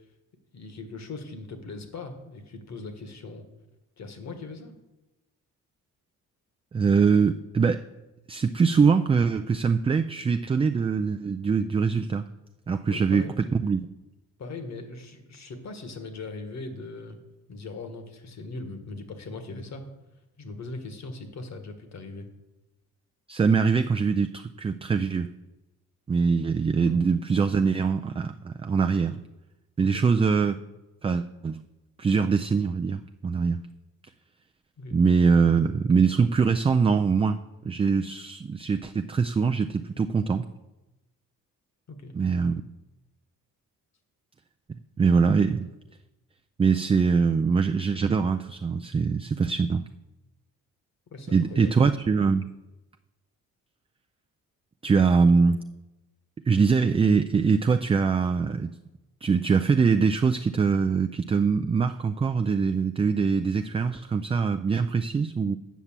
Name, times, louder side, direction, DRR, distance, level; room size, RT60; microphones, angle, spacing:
voice 1, 0.5-3.4 4.0-4.7 12.9-13.3 14.4-17.2 17.5-19.8 20.4-22.3 26.8-27.0 29.8-30.0 34.8-35.0 41.9-42.1 51.1-51.8 55.0-55.2, left 3 dB, 55° left, 7 dB, 1.6 m, -39 dB
voice 2, 6.7-7.8 8.3-12.3 12.7-13.9 23.3-25.3 26.1-29.2 29.8-30.6 31.0-31.6 32.0-33.6 34.9-37.4 37.6-40.5 42.1-42.6 44.7-45.7 46.6-49.8 51.3-52.5 54.8-55.6 56.5-58.7 59.2-65.5, right 5 dB, 20° right, 9 dB, 0.3 m, -23 dB
8.2 x 5.8 x 7.4 m, 1.0 s
cardioid pair, 85°, 33 cm